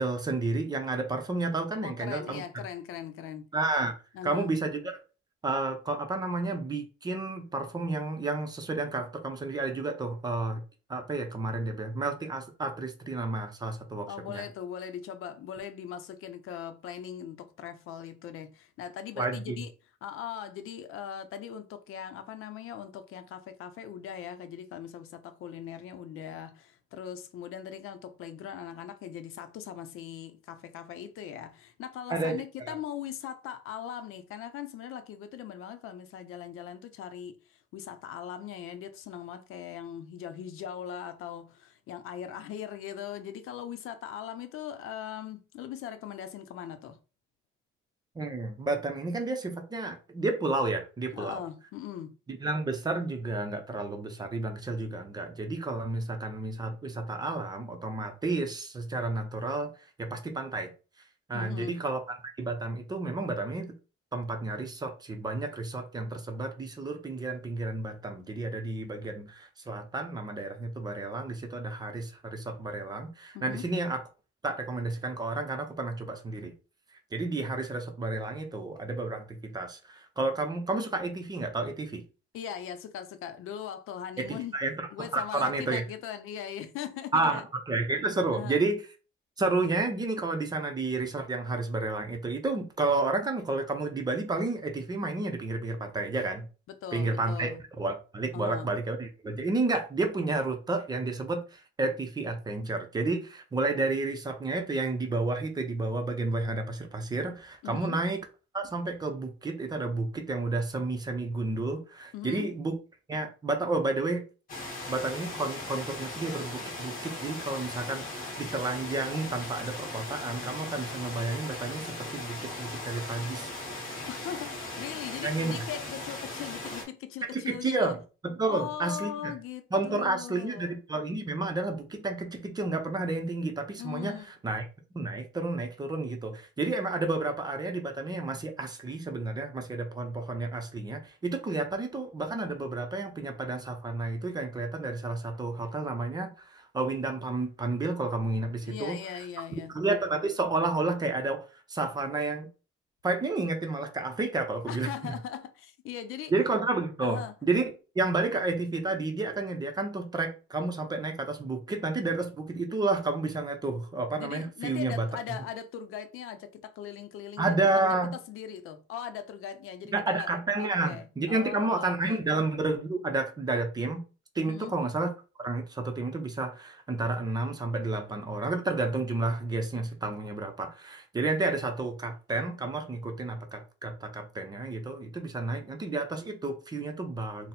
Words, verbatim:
sendiri yang ada parfumnya, tahu kan Oh yang candle keren, tahu iya kan? keren keren keren. Nah, kamu Aha. bisa juga eh, ko- apa namanya bikin parfum yang yang sesuai dengan karakter kamu sendiri. Ada juga tuh eh, apa ya kemarin dia bilang, Melting As- Artistry nama salah satu Oh workshopnya. boleh tuh, boleh dicoba, boleh dimasukin ke planning untuk travel itu deh. Nah tadi berarti jadi, Wajib. ah, ah, jadi eh, tadi untuk yang apa namanya, untuk yang kafe-kafe udah ya, Kak. Jadi kalau misal wisata kulinernya udah, terus kemudian tadi kan untuk playground anak-anak ya jadi satu sama si kafe-kafe itu ya. Nah kalau Ada seandainya kita juga. mau wisata alam nih, karena kan sebenarnya laki gue tuh demen banget kalau misalnya jalan-jalan tuh cari wisata alamnya ya. Dia tuh senang banget kayak yang hijau-hijau lah atau yang air-air gitu. Jadi kalau wisata alam itu em, lu bisa rekomendasiin kemana tuh? Hmm, Batam ini kan dia sifatnya dia pulau ya, dia pulau. Heeh, mm-mm. Dibilang besar juga nggak terlalu besar, dibilang kecil juga nggak. Jadi kalau misalkan misal wisata alam, otomatis secara natural ya pasti pantai. Nah, jadi Mm-mm. kalau pantai di Batam itu memang Batam ini tempatnya resort sih, banyak resort yang tersebar di seluruh pinggiran-pinggiran Batam. Jadi ada di bagian selatan, nama daerahnya itu Barelang. Di situ ada Haris Resort Barelang. Nah, di sini Mm-mm. yang aku tak rekomendasikan ke orang karena aku pernah coba sendiri. Jadi di Haris Resort Barelang itu ada beberapa aktivitas. Kalau kamu kamu suka A T V nggak? Tahu A T V? Iya, iya, suka-suka. Dulu waktu honeymoon, A T V yang gue sama traktor-traktoran Lutfi itu naik ya. gitu kan. Iya, iya. Ah, Iya. oke, oke, itu seru. Jadi Heeh. serunya gini kalau di sana di resort yang Haris Barelang itu, itu kalau orang kan kalau kamu di Bali paling A T V mainnya di pinggir-pinggir pantai aja kan, Betul, pinggir pantai betul. bolak balik bolak Heeh. balik ya udah gitu aja. Ini enggak, dia punya rute yang disebut A T V Adventure. Jadi mulai dari resortnya itu yang di bawah itu di bawah bagian bawah yang ada pasir-pasir, kamu Mm-mm. naik sampai ke bukit itu ada bukit yang udah semi-semi gundul. Jadi Mm-mm. bukitnya Batam, oh by the way Batam ini kon- konturnya itu dia berbukit-bukit, jadi kalau misalkan ditelanjangi tanpa ada perkotaan, kamu akan bisa ngebayangin Batam ini seperti bukit-bukit Teletubbies. Really? Jadi Bayangin, dia kayak kecil-kecil, bukit-bukit kecil-kecil gitu. kecil-kecil, betul, Oh, aslinya. gitu. Kontur aslinya dari pulau ini memang adalah bukit yang kecil-kecil, nggak pernah ada yang tinggi, tapi semuanya Hmm. naik, turun, naik, turun, naik, turun gitu. Jadi emang ada beberapa area di Batam ini yang masih asli sebenarnya, masih ada pohon-pohon yang aslinya. Itu kelihatan itu, bahkan ada beberapa yang punya padang savana itu yang kelihatan dari salah satu hotel namanya uh, Windam Pam- Panbil kalau kamu nginap di situ. Iya, iya, iya, iya. Kelihatan nanti seolah-olah kayak ada savana yang vibe-nya ngingetin malah ke Afrika kalau aku bilang. Iya, jadi Jadi kontra begitu. heeh. Jadi yang balik ke I T V tadi, dia akan menyediakan tuh trek kamu sampai naik ke atas bukit. Nanti dari atas bukit itulah kamu bisa ngeliat tuh apa Jadi namanya nanti view-nya ada Batam. ada ada tour guide-nya ajak kita keliling-keliling gitu Ada atau kita sendiri tuh? Oh, ada tour guide-nya. Jadi nggak kita ada nggak kaptennya. oke. Jadi nanti kamu Oh, akan oke. main dalam bergu ada ada tim. Tim itu kalau Mm-mm. nggak salah orang itu satu tim itu bisa antara enam sampai delapan orang, tapi tergantung jumlah guestnya si tamunya berapa. Jadi nanti ada satu kapten, kamu harus ngikutin apa kat- kata kaptennya gitu. Itu bisa naik. Nanti di atas itu view-nya tuh bagus.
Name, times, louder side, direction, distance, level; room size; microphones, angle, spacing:
voice 1, 0.0-2.4 3.5-4.0 4.2-5.0 5.4-10.6 10.9-14.4 19.2-19.6 32.1-32.7 48.2-51.4 52.4-59.7 60.0-60.7 61.3-63.7 64.1-74.0 74.4-76.5 77.1-82.0 84.2-85.8 87.1-88.8 89.4-96.5 96.9-97.5 97.8-108.2 108.5-112.8 113.1-114.2 114.9-123.5 125.2-125.6 127.2-129.3 129.7-134.7 134.9-149.0 149.7-152.5 153.0-155.1 156.3-165.4 167.4-168.1 169.9-174.0 174.3-175.1 175.4-187.5, right 3 dB, 20° right, 0.6 m, -31 dB
voice 2, 1.8-3.5 4.1-4.6 14.1-19.7 20.0-47.0 51.1-52.2 61.3-61.8 73.3-73.7 82.3-84.5 84.9-87.4 88.3-88.6 96.7-97.6 98.3-98.7 107.6-108.0 112.1-112.5 124.1-128.0 128.5-130.8 133.8-134.3 148.6-149.7 154.7-156.3 157.0-157.3 164.2-167.8 168.1-172.2 174.4-174.7, left 9 dB, 85° left, 0.6 m, -40 dB
sound 1, 114.5-126.8, left 2 dB, 40° left, 1.6 m, -38 dB
4.0 x 2.1 x 4.1 m
cardioid pair, 165°, 21 cm